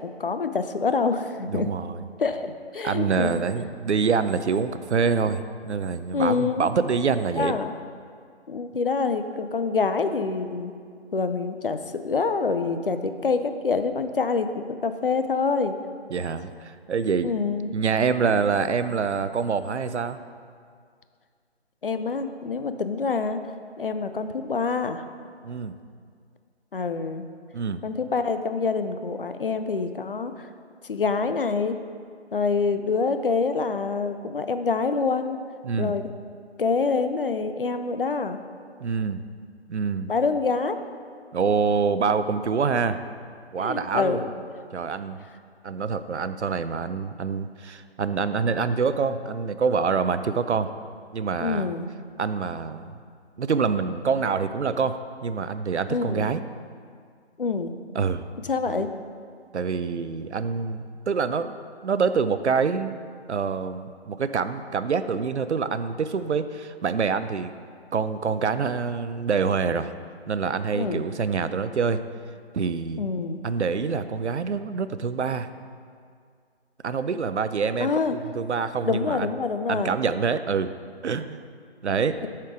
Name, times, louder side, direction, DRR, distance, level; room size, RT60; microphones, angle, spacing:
voice 1, 0.0-1.7 2.2-3.4 6.1-6.7 7.3-7.7 8.5-10.7 11.1-15.8 17.2-17.7 21.8-23.4 23.8-25.0 26.7-27.3 27.8-30.3 30.8-31.8 32.3-35.4 35.8-36.1 36.6-38.4 40.1-40.8 43.6-44.3 51.4-51.9 55.9-56.3 57.4-57.7 58.4-58.9 70.7-71.0 73.0-73.4 77.8-78.1 78.8-80.0, left 4 dB, 55° left, 9 dB, 0.4 m, -26 dB
voice 2, 1.4-2.1 2.8-7.6 16.1-17.3 17.7-20.2 25.4-25.7 27.5-27.8 35.6-36.0 38.8-39.2 39.7-40.1 41.3-43.0 43.5-44.2 44.7-45.2 45.6-50.7 51.1-51.7 52.2-52.9 53.4-56.4 57.9-58.2 58.7-58.8 59.5-61.5 61.8-63.0 63.3-67.5 67.9-69.9 70.3-72.0 72.5-73.1 73.4-75.5 76.8-79.3 79.7-80.7 81.0-81.4 81.8-82.2, right 5 dB, 85° right, 12 dB, 0.5 m, -26 dB
7.4 x 4.4 x 4.9 m, 2.1 s
figure-of-eight pair, 155°, 33 cm